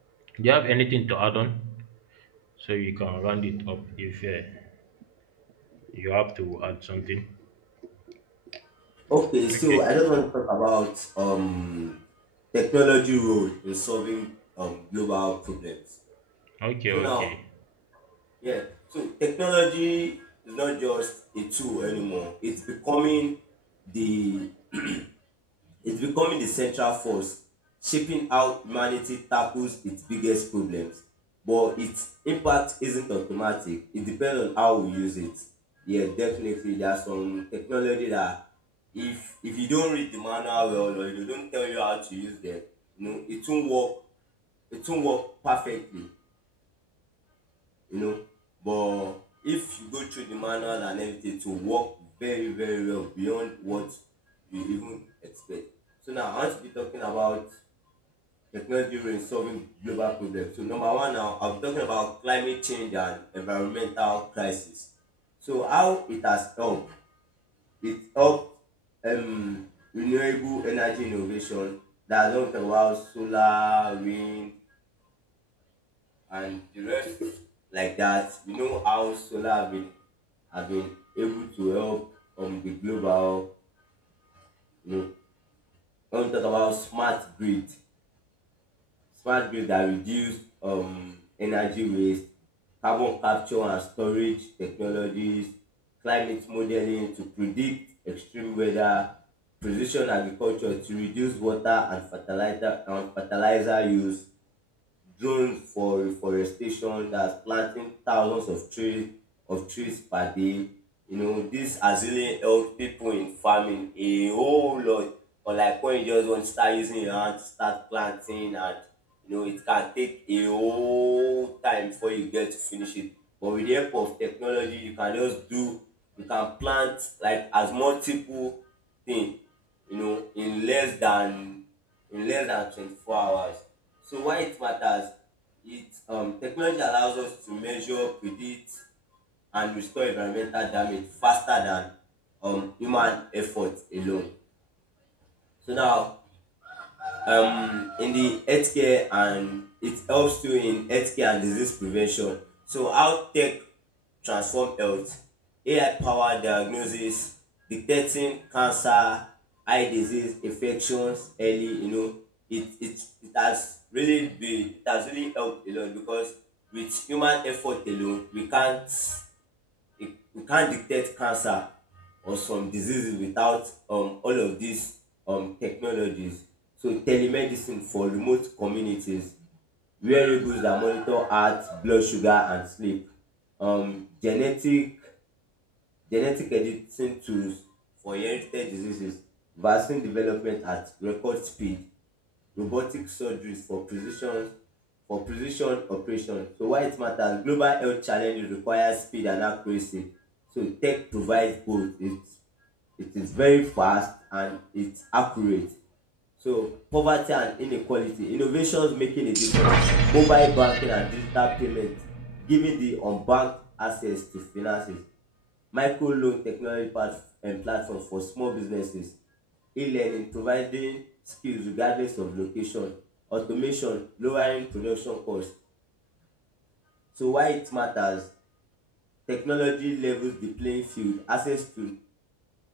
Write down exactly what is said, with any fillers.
Do you have anything to add on so you can round it up if uh, you have to add something? Okay, so I Okay. just want to talk about um technology role in solving um global problems. Okay. So now, Okay. yeah, so technology is not just a tool anymore. It's becoming the it's becoming the central force shaping how humanity tackles its biggest problems. But its impact isn't automatic. It depends on how we use it. Yeah, definitely. There's some technology that if if you don't read the manual well or you don't tell you how to use them, you know, it won't work. It won't work perfectly. You know. But if you go through the manual and everything to work very, very well beyond what you even expect. So now I want to be talking about technology in solving global problems. So number one now, I'll be talking about climate change and environmental crisis. So how it has helped. It helped um, renewable energy innovation that don't talk about solar, wind, and the rest like that. You know how solar have been have been able to help um the global, you know, when we talk about smart grid, smart grid that reduce um energy waste, carbon capture and storage technologies, climate modeling to predict extreme weather, precision agriculture to reduce water and fertilizer and fertilizer use, drones for reforestation that's planting thousands of trees of trees per day. You know, this has really helped people in farming a whole lot. Or like when you just want to start using your hand to start planting and you know it can take a whole time before you get to finish it. But with the help of technology you can just do you can plant like as multiple thing, you know, in less than in less than twenty-four hours. So why it matters, it um technology allows us to measure, predict and restore environmental damage faster than um human effort alone. So now um in the healthcare and it helps too in healthcare and disease prevention. So how tech transform health, A I powered diagnosis, detecting cancer, eye disease, infections early, you know, it it, it has really been it has really helped a lot because with human effort alone we can't we we can't detect cancer or some diseases without um all of these um technologies. So telemedicine for remote communities, wearables that monitor heart, blood sugar and sleep, um genetic genetic editing tools for inherited diseases, vaccine development at record speed, robotic surgeries for precision for precision operation. So why it matters, global health challenges require speed and accuracy. So tech provides both. It's it is very fast and it's accurate. So poverty and inequality, innovations making a difference, mobile banking and digital payment, giving the unbanked access to finances, microloan technology plat- um, platform for small businesses, e-learning providing skills regardless of location, automation lowering production costs. So why it matters, technology levels the playing field, access to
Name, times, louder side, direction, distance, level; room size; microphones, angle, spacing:
voice 1, 0.3-1.9 2.6-4.7 5.9-7.5 9.5-9.8 16.6-17.4, right 10 dB, 65° right, 0.6 m, -27 dB
voice 2, 9.1-12.0 12.5-14.3 14.6-15.8 16.9-17.3 18.4-18.6 18.9-20.1 20.5-23.3 23.9-24.5 24.7-25.0 25.8-27.3 27.8-30.9 31.5-35.3 35.9-38.3 38.9-42.6 43.0-43.9 44.7-46.1 47.9-48.2 48.6-49.2 49.4-51.9 52.2-53.8 54.5-55.0 55.5-55.6 56.1-57.4 58.5-64.8 65.5-66.9 67.8-68.4 69.0-69.6 69.9-71.7 72.1-74.5 76.3-77.3 77.7-79.9 80.5-82.0 82.4-83.4 84.8-85.1 86.1-87.6 89.2-90.4 90.6-92.2 92.8-95.5 96.0-97.7 98.1-99.1 99.6-104.2 105.2-109.0 109.5-110.6 111.1-115.1 115.5-118.8 119.3-123.0 123.4-125.8 126.3-126.9 127.2-128.5 129.1-129.3 129.9-131.6 132.1-133.6 134.1-135.1 135.6-135.8 136.1-138.6 139.5-141.9 142.4-144.3 145.7-146.1 146.6-152.4 152.7-153.5 154.2-155.2 155.7-157.3 157.7-159.2 159.7-162.1 162.5-162.9 163.3-163.7 163.9-166.3 166.7-169.2 170.0-170.1 170.3-171.6 172.2-173.6 173.9-174.9 175.3-176.4 176.8-179.3 180.0-183.0 183.6-184.9 186.1-187.5 188.0-189.1 189.6-191.8 192.6-194.5 195.1-200.0 200.6-202.1 203.1-204.9 205.1-205.7 206.4-209.7 210.1-211.9 212.4-213.5 213.8-215.0 215.7-219.1 219.8-221.0 221.4-222.9 223.3-225.5 227.2-228.2 229.3-231.9, right 1 dB, ahead, 1.7 m, -26 dB
sound 1, 209.3-213.0, right 4 dB, 80° right, 1.6 m, -25 dB
9.0 x 3.9 x 4.1 m
omnidirectional pair, 1.6 m